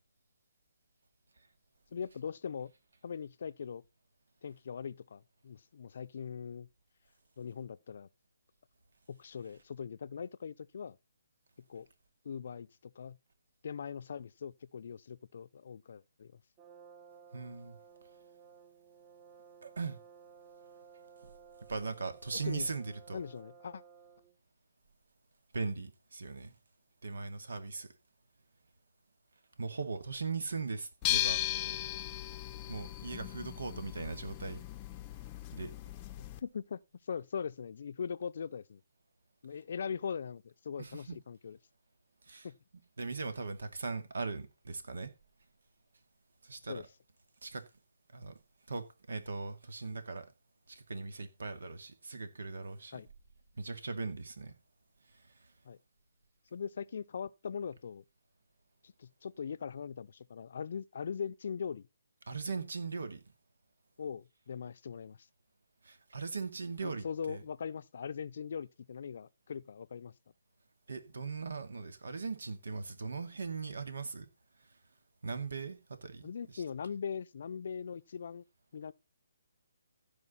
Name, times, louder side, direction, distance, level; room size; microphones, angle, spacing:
voice 1, 1.9-2.7 3.0-3.8 4.4-6.7 7.4-8.1 9.1-11.0 11.7-11.9 12.2-12.7 13.0-13.2 13.6-16.4 22.5-22.7 23.1-23.8 31.3-32.1 36.2-36.8 37.1-38.8 39.4-41.6 42.4-42.5 46.7-46.8 52.9-53.1 55.6-55.8 56.5-58.0 58.8-61.9 64.0-65.2 66.8-70.1 76.2-78.4 78.7-78.9, left 6 dB, 55° left, 0.6 m, -41 dB
Brass instrument, 16.6-24.4, right 6 dB, 20° right, 1.0 m, -57 dB
voice 2, 17.3-17.8 19.6-20.0 21.7-23.2 25.5-26.5 27.0-27.9 29.6-31.4 32.7-34.6 35.5-35.7 40.8-41.2 42.3-42.5 43.0-45.1 46.4-46.8 47.4-47.6 48.1-48.3 48.7-50.3 50.7-53.0 53.6-54.5 62.3-63.2 65.8-67.4 70.9-74.3 75.2-76.3 76.5-76.6, right 4 dB, 75° right, 2.4 m, -39 dB
sound 1, 31.0-36.4, left 14 dB, 20° left, 0.7 m, -37 dB
15.5 x 5.1 x 5.6 m
hypercardioid pair, 160°, 0 cm